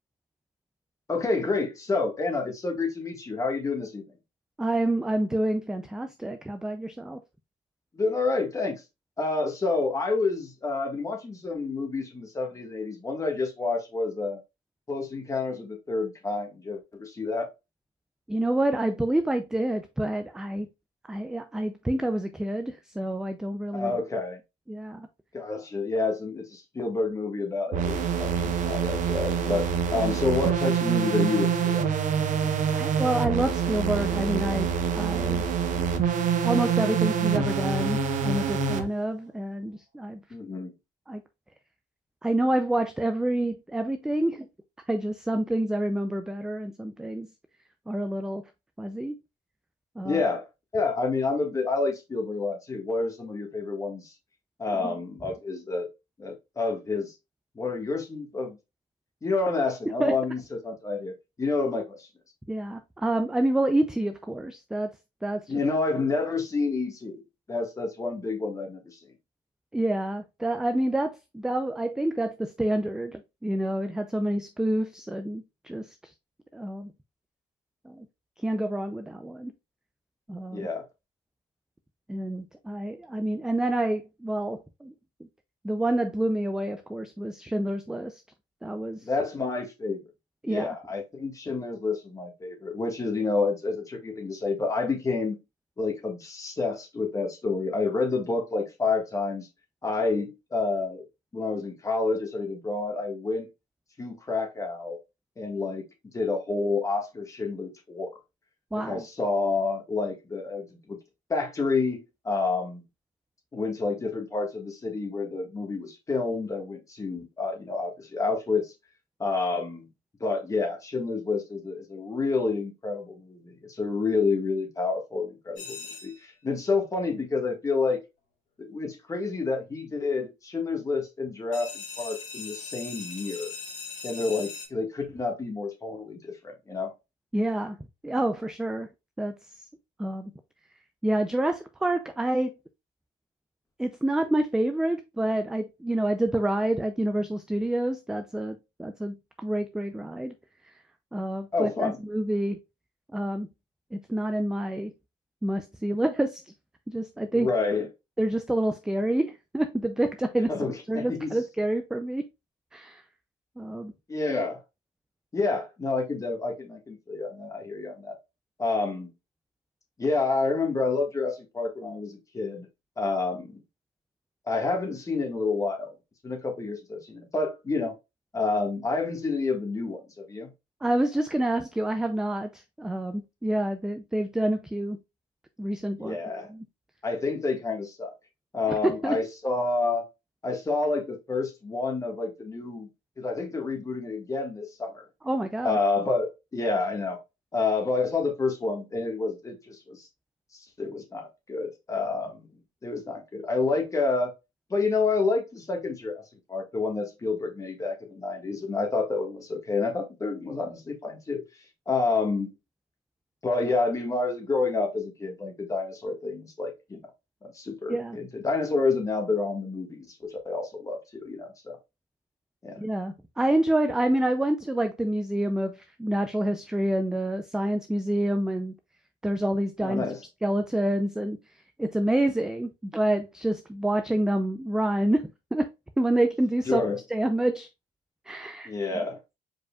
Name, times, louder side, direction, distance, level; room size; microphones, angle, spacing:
voice 1, 1.1-4.0 7.9-8.8 9.2-14.4 14.9-17.5 23.7-24.4 25.3-29.6 29.9-31.9 40.3-40.7 50.0-50.5 50.7-54.1 54.6-55.9 56.2-57.1 57.5-58.6 59.2-62.1 65.5-67.2 67.5-69.0 80.5-80.8 89.0-90.0 90.4-95.4 95.8-99.5 99.8-101.0 101.3-103.5 104.0-105.0 105.4-105.8 106.1-108.1 108.7-111.0 111.3-112.8 113.5-118.7 119.2-119.9 120.2-128.0 128.6-133.5 134.0-136.9 151.5-152.0 157.3-157.9 160.5-161.3 164.1-164.6 165.3-168.2 168.6-169.1 170.0-172.7 173.0-173.6 174.5-175.9 176.2-177.9 178.3-180.5 186.0-186.5 187.0-188.1 188.5-190.0 190.4-192.9 193.2-195.0 195.6-197.2 197.5-200.1 200.5-204.3 204.7-206.2 206.5-211.4 211.9-212.5 213.4-217.0 217.4-221.8 222.6-222.8 229.8-230.2 236.7-237.0 238.6-239.2, left 3 dB, 20° left, 1.5 m, -29 dB
voice 2, 4.6-7.2 18.3-20.7 21.1-24.0 24.7-25.1 32.7-34.7 34.9-35.4 35.8-35.9 36.4-40.2 41.1-41.2 42.2-44.5 44.9-47.3 47.9-48.4 48.8-49.2 50.0-50.2 54.7-55.0 59.9-60.2 62.5-64.9 65.2-65.6 69.7-76.1 76.5-76.9 77.9-78.1 78.4-79.5 80.3-80.7 82.1-84.9 85.6-88.2 88.6-89.0 90.4-90.7 108.7-109.0 137.3-137.8 138.0-138.9 139.2-139.3 140.0-140.3 141.0-142.5 143.8-149.2 149.4-150.3 151.1-152.6 153.1-153.5 153.9-154.9 155.4-156.4 156.9-157.5 158.2-160.5 160.9-162.2 162.7-163.0 163.6-163.9 180.8-185.0 185.6-186.2 186.5-186.6 188.8-189.2 195.2-195.8 217.9-218.2 222.8-228.7 229.2-230.0 230.4-231.4 231.8-235.2 235.5-235.7 236.0-236.8 237.1-237.7 238.3-239.0, right 1 dB, 5° right, 0.4 m, -28 dB
sound 1, 27.7-38.8, right 7 dB, 50° right, 0.9 m, -26 dB
sound 2, 125.6-126.4 131.5-134.7, left 5 dB, 45° left, 2.5 m, -40 dB
4.8 x 4.8 x 2.3 m
cardioid pair, 115°, 17 cm